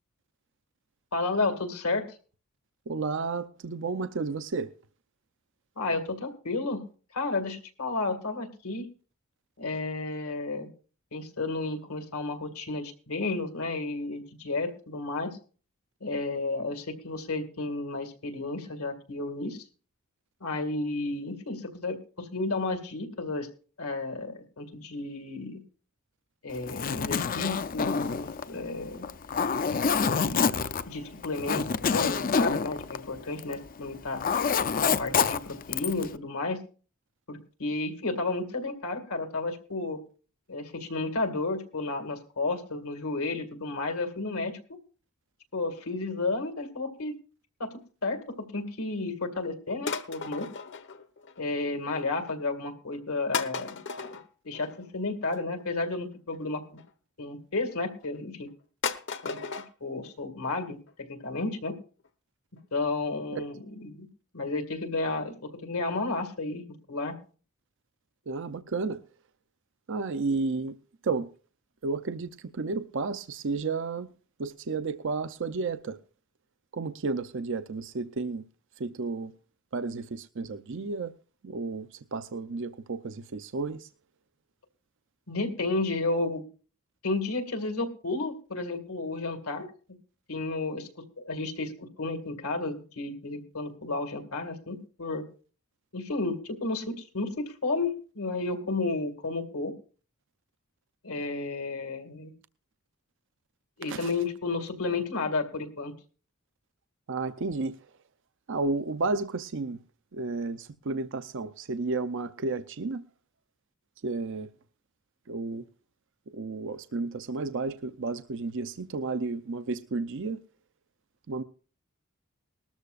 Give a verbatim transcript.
Fala, Léo, tudo certo? Olá, tudo bom, Matheus? E você? Ah, eu tô tranquilo. Cara, deixa eu te falar, eu tava aqui é, pensando em começar uma rotina de treinos, né, e de dieta e tudo mais. É, eu sei que você tem mais experiência já que eu nisso. Aí, enfim, se você quiser conseguir me dar umas dicas, é, tanto de é, exercícios, é, de suplementos que são necessários, né? Tipo, é importante, né? Suplementar a parte de proteína e tudo mais. Porque, enfim, eu tava muito sedentário, cara. Eu tava, tipo, eh, sentindo muita dor, tipo, na- nas costas, no joelho e tudo mais. Aí eu fui no médico, tipo, eu fiz exame, ele falou que tá tudo certo, eu só tenho que fortalecer, né? Tipo, os músculos, eh, malhar, fazer alguma coisa, eh, deixar de ser sedentário, né? Apesar de eu não ter problema com, com peso, né? Porque, enfim, tipo, eu sou magro, tecnicamente, né? Então, mas aí tem que ganhar, ele falou que eu tenho que ganhar uma massa aí, muscular. Ah, bacana. Ah, e então, eu acredito que o primeiro passo seja você adequar a sua dieta. Como que anda a sua dieta? Você tem feito várias refeições ao dia? Ou você passa o dia com poucas refeições? Depende, eu tem dia que às vezes eu pulo, por exemplo, o jantar. Tenho, esse cos- a gente tem esse costume aqui em casa de, de vez em quando pular o jantar, né, assim, por, enfim, tipo, não sinto, não sinto fome, aí eu como, como pouco. É, e também, tipo, não suplemento nada por enquanto. Ah, entendi. Ah, o, o básico assim, é, de suplementação seria uma creatina, que é o, o- a suplementação mais básica, básica hoje em dia, assim, tomar ali uma vez por dia, uma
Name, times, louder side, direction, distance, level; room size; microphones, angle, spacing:
voice 1, 1.1-2.2 5.8-6.8 7.1-8.9 9.6-10.7 11.1-15.4 16.0-19.7 20.4-23.5 23.8-25.6 26.4-29.1 29.7-30.6 30.9-34.2 34.8-36.6 37.3-40.0 40.5-44.6 45.5-47.1 47.6-47.7 48.0-50.5 51.4-54.2 54.4-56.6 57.2-58.5 59.2-59.4 59.8-61.7 62.7-64.1 64.3-66.6 66.9-67.1 85.3-86.4 87.0-89.7 90.3-90.9 91.2-95.2 95.9-99.7 101.0-102.3 103.8-105.9, left 3 dB, 85° left, 2.2 m, -32 dB
voice 2, 2.9-4.7 63.3-63.4 68.3-69.0 69.9-70.7 71.0-71.3 71.8-74.1 74.4-76.0 76.7-78.4 78.8-79.3 79.7-81.1 81.4-83.9 103.9-104.1 107.1-107.8 108.5-109.8 110.1-113.0 114.0-114.5 115.3-115.6 116.3-120.4 121.3-121.4, right 3 dB, 60° right, 0.6 m, -32 dB
Zipper (clothing), 26.5-33.7 33.9-36.1, left 6 dB, 40° left, 0.5 m, -27 dB
sound 1, 49.9-51.6 51.9-52.3 52.9-53.0 53.3-56.9 57.6-58.2 58.5-58.6 58.8-59.7 60.0-60.1 60.4-60.5 60.9-61.0 61.2-61.3 61.7-61.8 62.0-62.1 62.6-62.7 62.9-63.0, left 6 dB, 55° left, 1.0 m, -36 dB
19.5 x 13.5 x 2.5 m
head